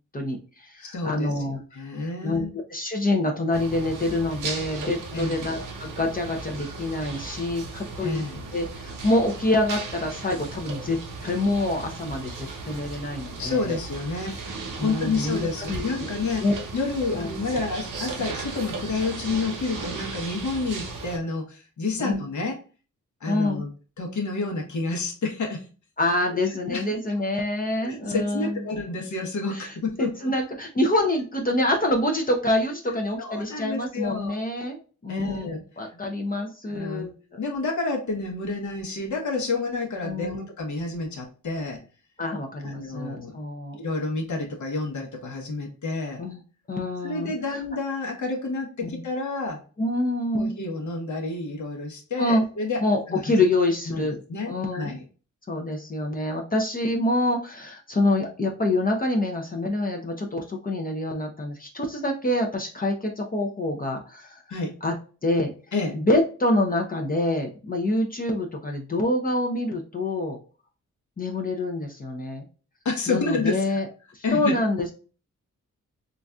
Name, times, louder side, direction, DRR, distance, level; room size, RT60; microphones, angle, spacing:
voice 1, 0.1-1.6 2.2-2.4 2.7-8.2 8.5-13.8 14.8-15.9 16.4-16.6 17.1-17.6 22.0-22.2 23.3-23.6 26.0-28.6 29.5-29.7 30.0-35.5 35.8-37.1 40.0-40.5 42.2-43.8 46.2-46.4 46.7-47.6 48.8-49.0 49.8-50.5 52.2-52.4 52.8-54.2 54.4-54.9 55.5-64.4 64.8-64.9 65.2-65.5 65.9-70.4 71.2-72.5 73.1-73.9 74.1-74.9, left 1 dB, 30° left, 1 dB, 0.6 m, -26 dB
voice 2, 0.8-1.3 1.7-2.5 5.1-5.4 8.0-8.4 13.4-14.4 14.8-16.5 16.7-22.6 23.2-23.7 24.0-25.7 26.3-27.0 27.8-30.3 33.2-34.4 35.1-36.0 36.7-37.1 37.4-41.8 42.6-43.4 43.7-46.2 47.0-49.6 50.3-53.3 53.9-55.0 64.5-64.8 65.7-66.0 72.8-73.6 74.2-74.6, left 3 dB, 65° left, 1 dB, 1.0 m, -29 dB
sound 1, 3.5-21.2, right 4 dB, 90° right, 0.8 m, -36 dB
3.9 x 2.4 x 2.2 m, 0.37 s
cardioid pair, 70°, 31 cm